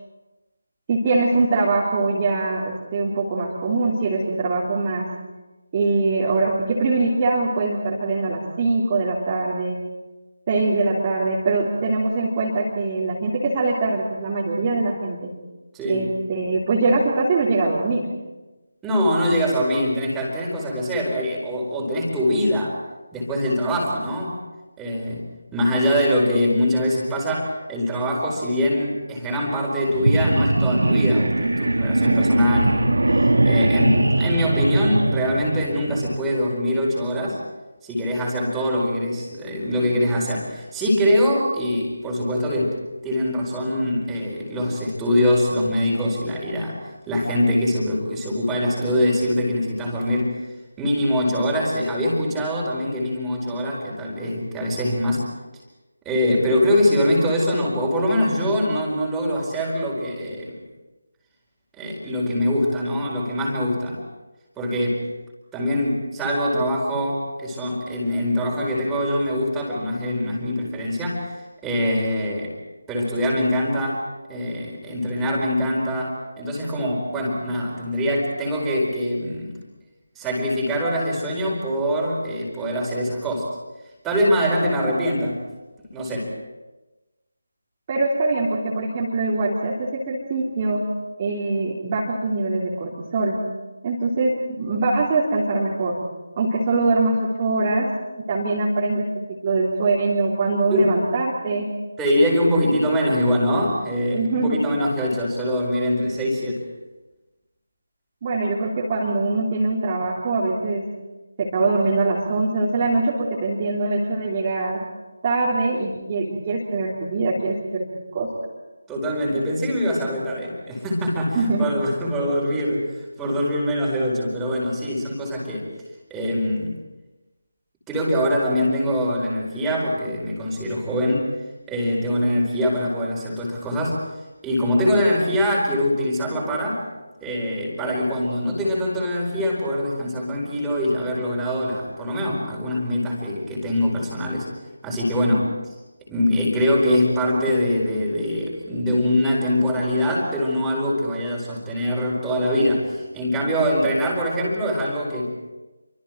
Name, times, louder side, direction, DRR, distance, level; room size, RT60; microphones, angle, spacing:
voice 1, 0.9-5.1 5.7-9.8 10.5-15.3 15.9-18.1 87.9-90.8 91.2-93.4 93.8-96.0 96.4-97.9 98.3-99.1 99.4-101.7 104.1-104.6 108.2-110.9 111.4-114.8 115.2-117.8 118.1-118.3 121.3-121.7, right 3 dB, 25° right, -6 dB, 3.3 m, -22 dB
voice 2, 15.7-16.1 18.8-22.8 23.1-24.4 24.8-25.2 25.5-37.4 37.8-42.7 43.0-46.8 47.1-50.4 50.8-55.3 56.0-60.6 61.8-64.0 64.6-65.1 65.5-71.2 71.6-72.5 72.9-79.5 80.1-83.5 84.0-85.4 85.9-86.4 100.7-100.9 102.0-106.6 118.9-122.9 123.2-125.7 126.1-126.8 127.9-131.3 131.7-134.0 134.4-136.8 137.2-144.5 144.8-145.5 146.1-155.5, equal, 5° right, -3 dB, 4.6 m, -23 dB
sound 1, 29.9-36.2, right 2 dB, 60° right, 1.9 m, -20 dB
30.0 x 24.5 x 4.6 m, 1.1 s
figure-of-eight pair, 160°, 0 cm